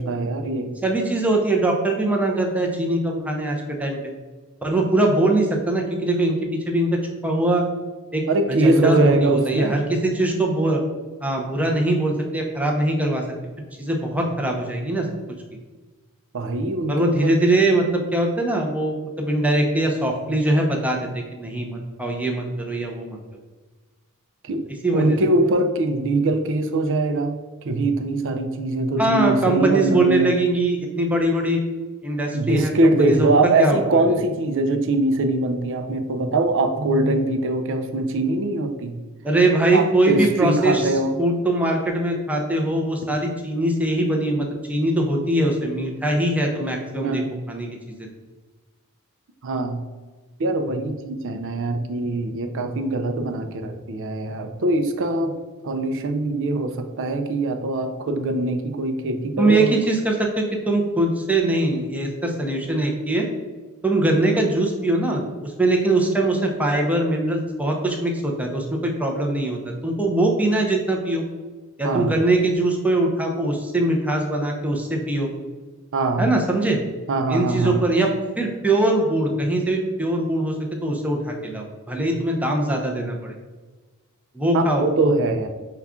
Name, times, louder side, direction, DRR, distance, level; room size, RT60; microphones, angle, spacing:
voice 1, 0.0-0.7 8.3-9.8 16.3-17.4 24.4-24.6 24.9-27.3 27.6-30.4 32.3-38.9 39.7-41.2 47.0-47.3 49.4-49.8 50.4-55.3 55.6-59.7 71.8-72.1 75.9-76.3 77.1-77.9 84.5-85.5, right 2 dB, 60° right, 6 dB, 0.5 m, -22 dB
voice 2, 0.8-4.0 4.6-6.4 6.7-7.6 8.1-8.2 8.5-10.8 11.2-13.2 13.8-15.1 16.9-23.2 24.8-25.2 29.0-31.6 32.0-33.8 39.2-40.9 41.2-47.2 47.5-47.7 48.0-48.1 59.4-63.3 63.8-71.2 71.8-75.3 76.2-76.8 77.3-78.1 78.4-80.5 80.8-83.3 84.3-84.8, right 1 dB, 5° right, 0 dB, 0.6 m, -22 dB
5.6 x 2.4 x 3.6 m, 1.3 s
head